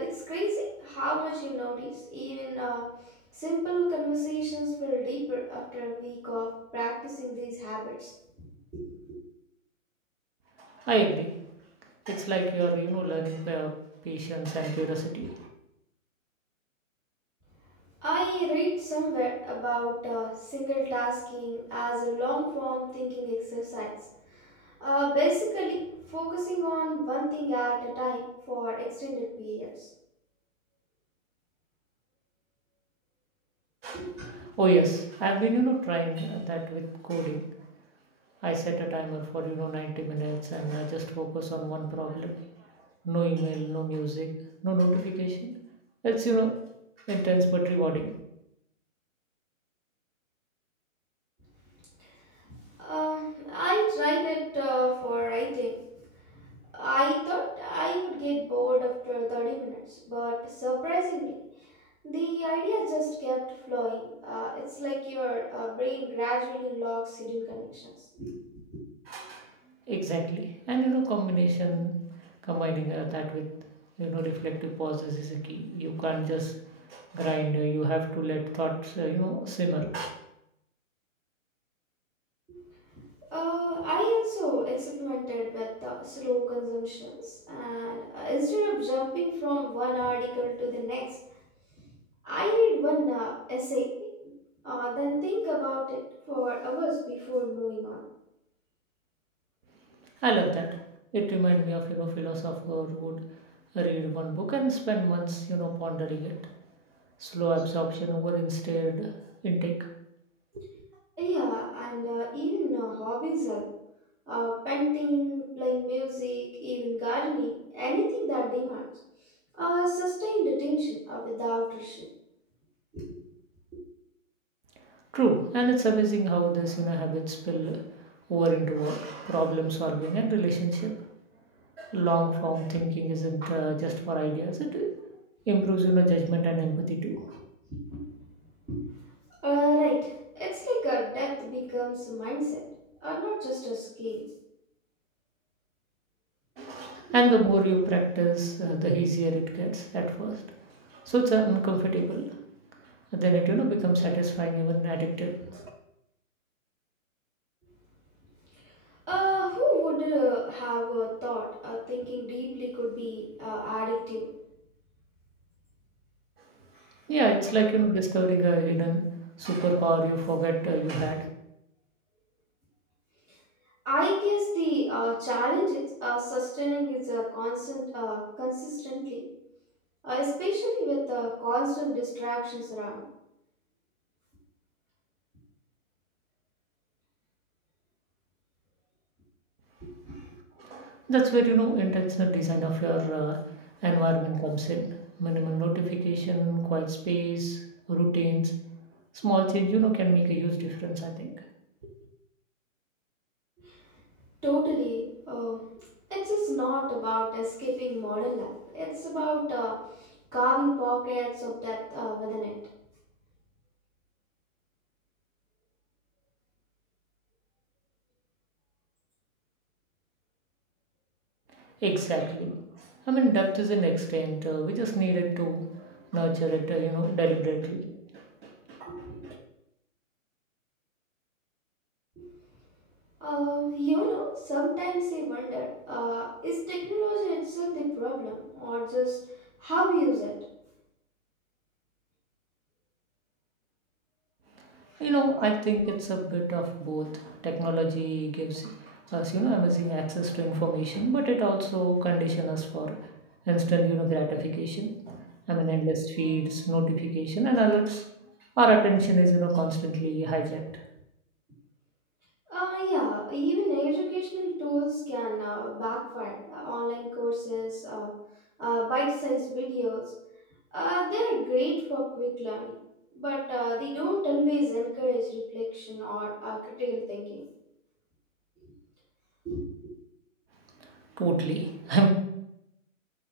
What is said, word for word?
It's crazy how much you notice. Even uh, simple conversations feel deeper after a week of practicing these habits. I agree. It's like you're, you know, learning uh, patience and curiosity. I read somewhere about uh, single tasking as a long form thinking exercise. Uh, basically, focusing on one thing at a time for extended periods. Oh yes, I've been, you know, trying uh, that with coding. I set a timer for, you know, ninety minutes and I just focus on one problem. No email, no music, no notification. It's, you know, intense but rewarding. Um, I tried it uh, for writing. I thought I would get bored after thirty minutes, but surprisingly, the idea just kept flowing. Uh, it's like your uh, brain gradually unlocks hidden connections. Exactly. And, you know, combination, combining uh, that with, you know, reflective pauses is a key. You can't just grind, uh, you have to let thoughts, uh, you know, simmer. Uh, I also experimented with uh, slow consumptions, and uh, instead of jumping from one article to the next, I read one uh, essay, uh, then think about it for hours before moving on. I love that. It reminds me of, you know, philosopher who would read one book and spend months, you know, pondering it. Slow absorption over instead intake. Yeah, and uh, even uh, hobbies help. Uh, painting, playing music, even gardening, anything that demands uh, sustained attention uh, without rushing. True, and it's amazing how this, you know, habits spill over into work, problem solving, and relationship. Long form thinking isn't uh, just for ideas; it improves, you know, judgment and empathy too. Uh, right, it's like a depth becomes a mindset, uh, not just a skill. And the more you practice, uh, the easier it gets at first. So it's uncomfortable. Then it, you know, becomes satisfying, even addictive. Uh, who would uh, have uh, thought uh, thinking deeply could be uh, addictive? Yeah, it's like, you know, discovering a hidden superpower you forget uh, you had. I guess the uh, challenge is uh, sustaining is uh, constant, uh, consistently, uh, especially with uh, constant distractions around. That's where, you know, intentional design of your uh, environment comes in. Minimal notification, quiet space, routines, small change, you know, can make a huge difference, I think. Totally. Uh, it's just not about escaping modern life. It's about uh, carving pockets of depth uh, within it. Exactly. I mean, depth is an extent. Uh, we just needed to nurture it, uh, you know, deliberately. Um, you know, sometimes I wonder, uh, is technology itself the problem or just how we use it? You know, I think it's a bit of both. Technology gives us, you know, amazing access to information, but it also conditions us for instant, you know, gratification. I mean, endless feeds, notification, and alerts. Our attention is, you know, constantly hijacked. Uh, yeah, even educational tools can uh, backfire. Uh, online courses, uh, uh, bite sized videos, uh, they're great for quick learning, but uh, they don't always encourage reflection or uh, critical thinking. Totally.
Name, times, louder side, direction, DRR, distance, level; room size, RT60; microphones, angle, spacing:
voice 1, 0.0-2.8 3.4-8.1 8.7-9.2 18.0-23.9 24.3-25.8 26.1-28.2 28.5-29.9 33.9-34.3 52.8-55.7 56.8-61.3 62.0-67.9 68.1-68.3 82.5-82.6 83.3-91.1 92.2-93.9 94.6-96.0 96.3-98.0 111.2-113.6 114.3-118.8 119.6-122.0 122.9-123.0 137.9-138.0 138.7-138.8 139.4-140.1 140.4-142.6 143.0-144.2 159.1-164.2 173.8-179.2 180.0-183.0 190.1-190.2 204.4-205.6 206.1-208.5 208.7-212.5 228.9-229.2 232.2-232.3 233.2-239.2 239.6-240.3 262.5-268.1 268.6-270.0 270.7-272.7 273.1-277.4 279.4-279.6, right 1 dB, 10° right, -8 dB, 0.6 m, -29 dB
voice 2, 10.8-11.3 12.1-13.7 14.0-15.5 33.8-37.4 38.4-42.4 43.0-44.3 44.6-45.5 46.0-46.5 47.1-48.1 69.1-69.4 69.9-71.9 72.5-73.4 74.0-76.5 76.9-80.1 100.2-100.7 101.1-103.2 103.7-106.3 107.2-109.1 109.4-109.7 110.5-110.6 125.1-127.8 128.3-130.9 131.8-134.9 135.5-137.4 146.6-150.4 150.9-152.3 153.1-155.6 167.1-169.0 169.4-171.3 190.6-193.4 193.8-194.9 195.2-197.6 197.9-198.5 199.2-201.4 221.8-227.8 228.1-229.4 245.0-253.0 253.5-258.0 258.6-260.6 281.2-282.1, right 3 dB, 45° right, 2 dB, 0.7 m, -27 dB
3.8 x 2.1 x 2.8 m, 0.79 s
figure-of-eight pair, 135°, 41 cm